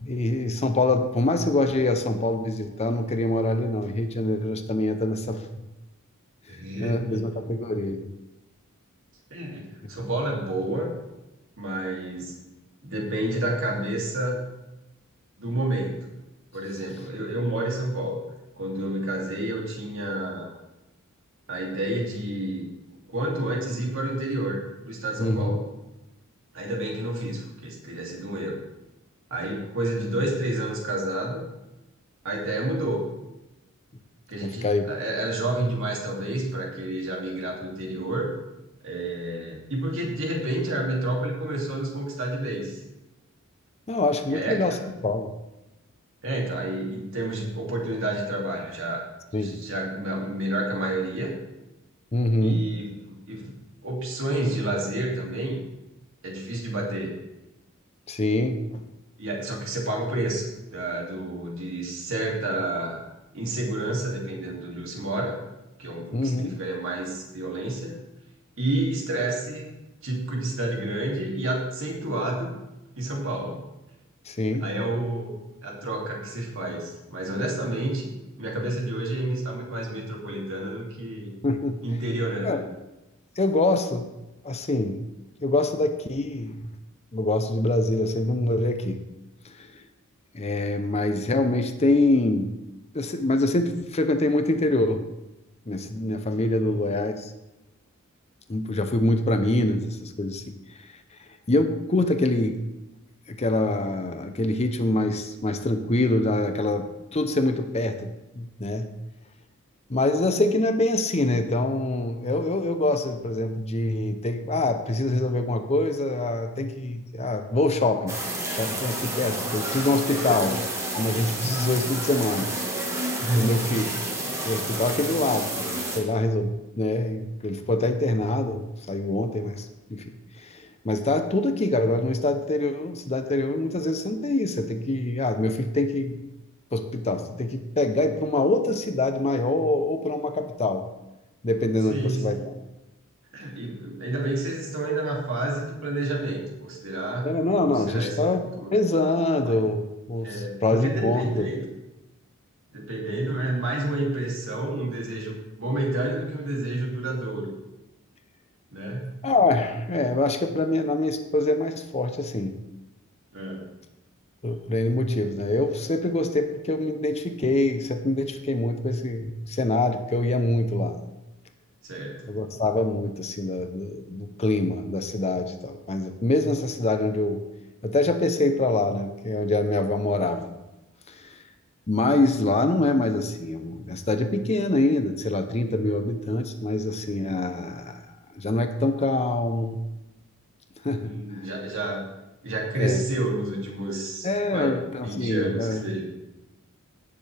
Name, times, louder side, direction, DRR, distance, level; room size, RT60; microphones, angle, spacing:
voice 1, 0.0-5.7 6.5-8.1 25.2-25.6 34.4-34.8 43.9-45.3 49.3-49.6 52.1-52.7 58.1-58.8 66.1-66.6 74.3-74.7 81.4-81.8 82.4-82.6 83.4-84.1 84.4-85.0 85.4-86.6 87.1-89.0 89.4-89.7 90.3-92.6 92.9-95.0 95.7-97.3 98.5-100.4 100.8-100.9 101.5-102.6 103.3-108.9 109.9-118.1 118.5-120.6 120.9-122.5 123.4-123.9 124.4-136.2 136.7-140.8 141.4-142.5 147.2-148.5 148.7-151.5 159.2-162.6 164.4-171.0 172.3-177.4 177.8-180.5 181.1-181.4 181.9-188.0 188.3-189.8 190.8-191.5 192.8-193.0 194.2-195.9, left 2 dB, 30° left, 8 dB, 0.7 m, -25 dB
voice 2, 6.5-7.4 9.3-10.9 11.6-12.3 12.8-14.5 15.4-16.1 16.5-18.2 18.6-20.5 21.5-22.7 23.1-25.6 26.5-28.6 29.3-31.4 32.2-33.1 34.3-38.3 38.8-42.8 44.3-44.9 46.2-49.0 49.4-51.3 52.4-55.6 56.2-57.1 59.2-63.0 63.3-65.4 65.8-67.9 68.6-69.7 70.0-72.6 73.0-73.6 74.6-78.1 78.4-81.3 81.8-82.6 96.6-96.7 120.1-120.4 123.2-123.8 141.9-142.5 143.3-148.7 149.4-149.6 150.2-151.6 152.7-157.5 158.7-159.2 163.3-163.7 171.8-172.4 191.0-192.0 192.4-196.1, right 1 dB, 65° right, -1 dB, 2.7 m, -30 dB
sound 1, 118.1-126.0, right 1 dB, 15° right, 1.5 m, -30 dB
17.0 x 6.9 x 3.4 m, 0.99 s
head